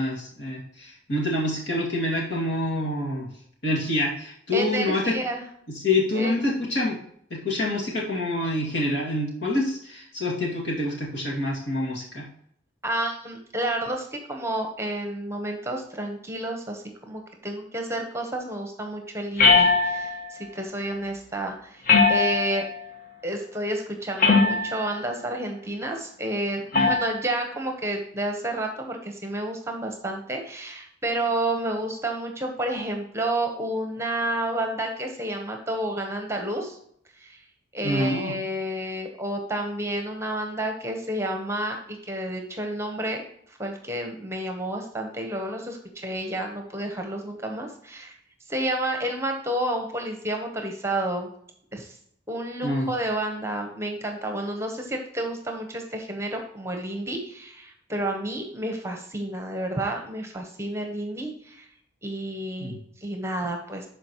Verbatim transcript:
eh, realmente la música es lo que me da como energía. Tú normalmente, Energía. si tú Eh, normalmente escuchas, escuchas música como en general, ¿en cuáles son los tiempos que te gusta escuchar más como música? am, la verdad es que como en momentos tranquilos, así como que tengo que hacer cosas, me gusta mucho el indie, si te soy honesta. Eh, Estoy escuchando mucho bandas argentinas, eh, bueno, ya como que de hace rato, porque sí me gustan bastante, pero me gusta mucho, por ejemplo, una banda que se llama Tobogán Andaluz, No. eh, o también una banda que se llama, y que de hecho el nombre fue el que me llamó bastante y luego los escuché y ya no pude dejarlos nunca más. Se llama Él mató a un policía motorizado. Es un lujo Mm. de banda, me encanta. Bueno, no sé si a ti te gusta mucho este género como el indie, pero a mí me fascina, de verdad, me fascina el indie y, y nada, pues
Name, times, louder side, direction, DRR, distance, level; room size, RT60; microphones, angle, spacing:
voice 1, 0.0-3.3 3.6-5.2 5.7-7.0 7.3-12.3 26.7-26.9 37.8-38.3 52.6-52.9 62.6-62.8, left 1 dB, 65° left, -2 dB, 2.3 m, -27 dB
voice 2, 4.5-5.4 6.1-6.3 12.8-22.6 23.2-36.8 37.2-37.4 37.7-43.2 43.5-48.1 48.5-51.3 51.7-52.0 52.3-61.7 62.0-63.9, right 1 dB, 15° right, 3 dB, 1.1 m, -30 dB
sound 1, 19.4-20.2 21.9-22.7 24.2-24.9 26.7-27.2, left 4 dB, 45° left, 1.4 m, -19 dB
12.5 x 4.8 x 3.0 m, 0.68 s
head